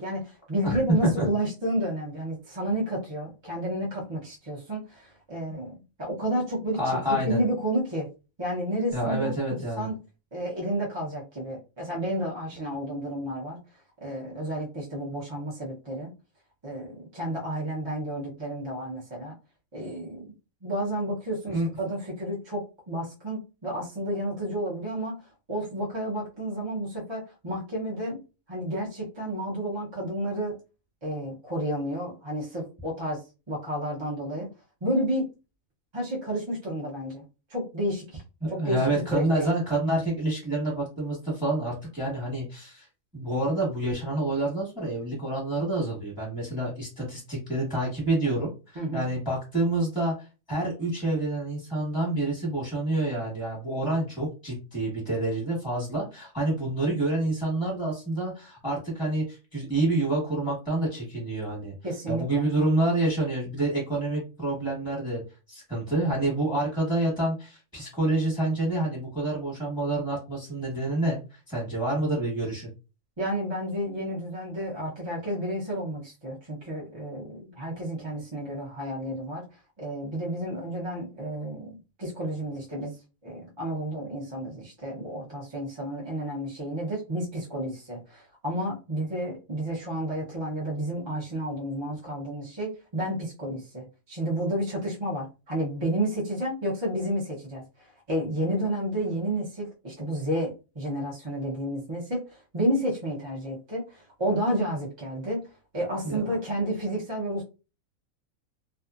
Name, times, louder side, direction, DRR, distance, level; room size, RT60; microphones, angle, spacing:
voice 1, 0.0-6.8 7.1-8.1 8.4-9.3 9.8-10.0 10.3-13.6 14.0-16.1 16.6-19.4 19.7-20.3 20.6-25.2 25.5-28.2 28.5-30.5 31.0-34.5 34.8-35.3 35.9-37.2 37.5-38.2 38.5-39.5 48.8-49.1 61.8-62.5 73.2-79.5 79.8-83.0 83.2-105.4 105.7-107.4, right 1 dB, 30° right, -4 dB, 0.5 m, -31 dB
voice 2, 6.8-7.4 8.9-9.9 21.5-21.7 38.4-42.8 43.1-48.5 48.9-50.1 50.5-61.7 62.1-65.2 65.5-71.2 71.5-72.7 106.0-106.2, right 2 dB, 5° right, -4 dB, 1.1 m, -28 dB
2.5 x 2.3 x 2.4 m, 0.31 s
omnidirectional pair, 1.5 m